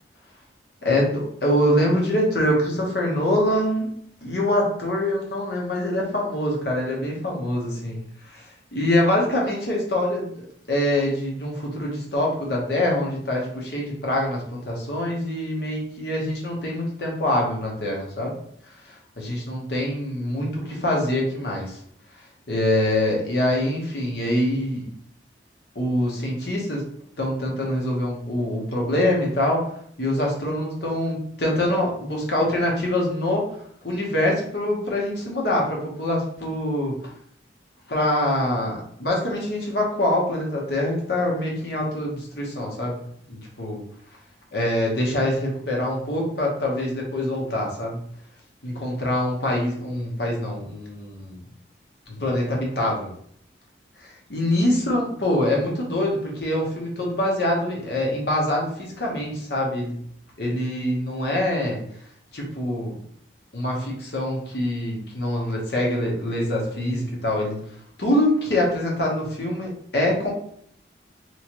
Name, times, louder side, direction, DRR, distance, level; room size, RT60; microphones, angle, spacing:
voice 1, 0.8-3.9 4.2-8.0 8.3-8.5 8.7-10.4 10.7-18.3 18.8-21.8 22.5-24.9 25.7-26.8 27.2-29.6 30.0-33.5 33.8-37.0 37.9-43.0 43.3-43.8 44.5-48.0 48.6-51.4 52.1-53.1 54.0-59.9 60.4-61.8 62.3-62.9 63.5-67.6 68.0-70.3, left 1 dB, 65° left, -2 dB, 1.1 m, -24 dB
3.2 x 3.1 x 2.9 m, 0.64 s
head